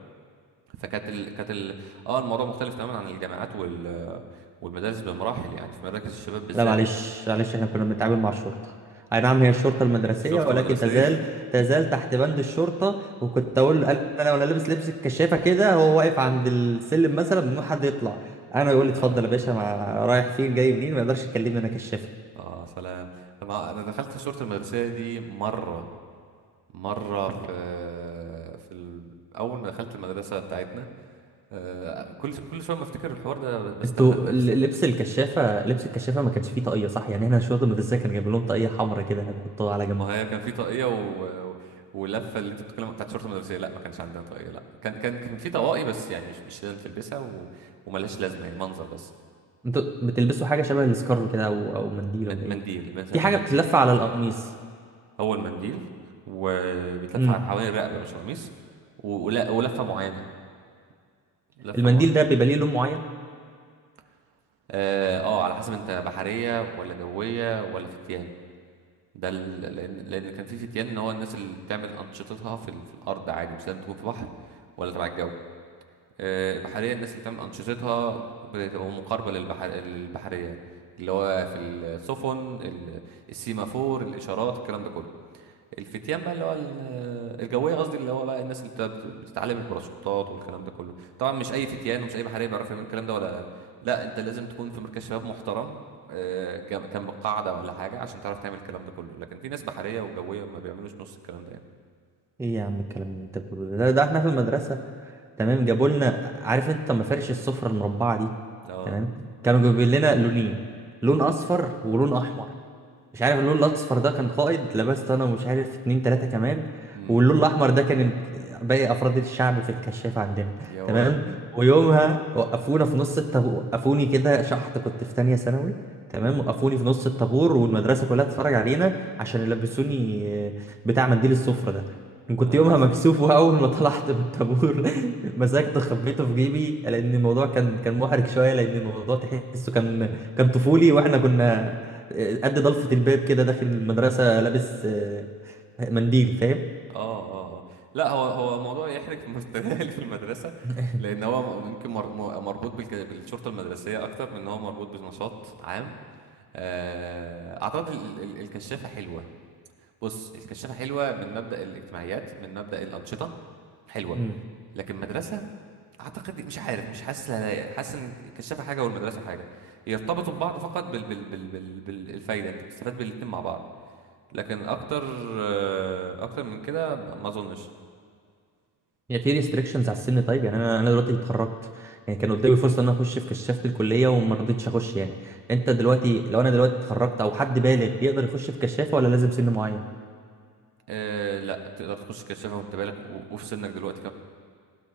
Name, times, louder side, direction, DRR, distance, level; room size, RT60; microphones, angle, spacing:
voice 1, 0.8-4.2 4.6-6.7 10.3-11.1 18.9-19.1 22.4-23.1 23.4-25.9 26.7-30.9 31.5-34.2 39.9-49.1 52.2-53.6 55.2-55.8 56.3-58.5 59.0-60.3 61.6-62.1 64.7-68.3 69.1-74.3 74.8-75.3 76.2-80.5 81.0-85.1 85.8-93.5 93.8-95.8 96.1-101.6 108.6-109.0 111.0-111.3 116.9-117.2 120.6-121.1 126.2-126.5 132.5-132.8 146.9-147.6 147.9-155.9 156.5-159.3 160.0-163.3 163.9-164.2 164.7-165.4 166.0-173.6 174.3-177.7 190.9-194.1, right 8 dB, 85° right, 6 dB, 1.1 m, -31 dB
voice 2, 6.5-8.6 9.1-11.2 11.5-18.2 18.5-22.1 33.8-40.0 49.6-52.6 53.1-54.4 57.2-57.4 61.7-63.0 102.4-104.8 105.4-108.3 108.9-110.6 111.0-112.5 113.1-125.7 126.1-130.5 130.8-131.8 132.3-146.6 150.6-151.0 164.1-164.3 179.1-181.5 181.8-189.8, right 2 dB, 5° right, 7 dB, 0.5 m, -23 dB
19.0 x 15.5 x 2.8 m, 2.1 s
cardioid pair, 165°, 39 cm